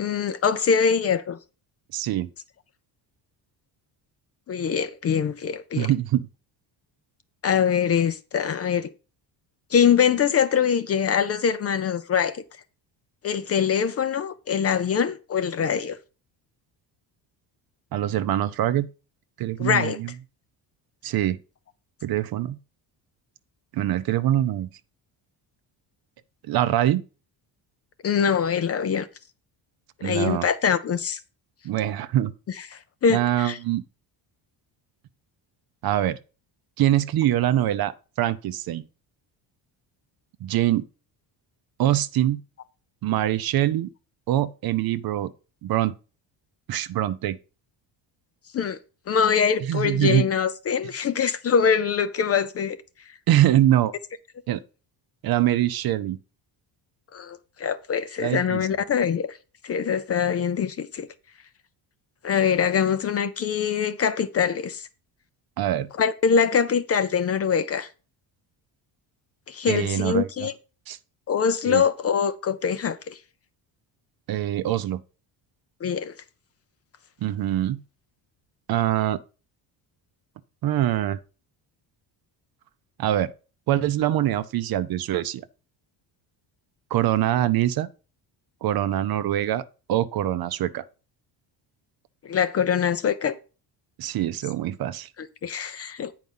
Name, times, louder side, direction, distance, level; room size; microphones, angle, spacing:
voice 1, 0.0-1.4 4.5-5.9 7.4-8.9 9.7-12.4 13.2-16.0 19.6-20.0 28.0-29.1 30.0-31.2 32.7-33.6 48.5-48.8 49.1-52.8 57.1-59.4 59.6-61.1 62.2-64.9 66.0-67.9 69.5-70.5 71.3-73.2 75.8-76.1 92.2-93.4 95.2-96.1, left 7 dB, 35° left, 0.5 m, -23 dB
voice 2, 1.9-2.3 5.7-6.3 17.9-18.9 19.4-20.1 21.0-21.4 22.0-22.6 23.7-24.7 26.5-27.0 30.0-30.5 31.6-32.3 33.1-33.8 35.8-36.2 36.8-38.8 40.4-40.9 41.8-42.4 43.0-43.9 44.3-45.3 45.6-45.9 46.7-47.4 49.6-50.2 53.3-53.9 54.5-54.6 55.2-56.2 58.2-58.7 65.6-65.9 69.7-70.5 70.9-71.0 71.7-71.8 74.3-75.0 77.2-77.8 78.7-79.2 80.6-81.2 83.0-83.3 83.7-85.4 86.9-87.9 88.6-89.6 89.9-90.8 94.0-95.1, right 13 dB, 55° right, 0.7 m, -24 dB
9.4 x 4.9 x 5.5 m
cardioid pair, 170°, 45 cm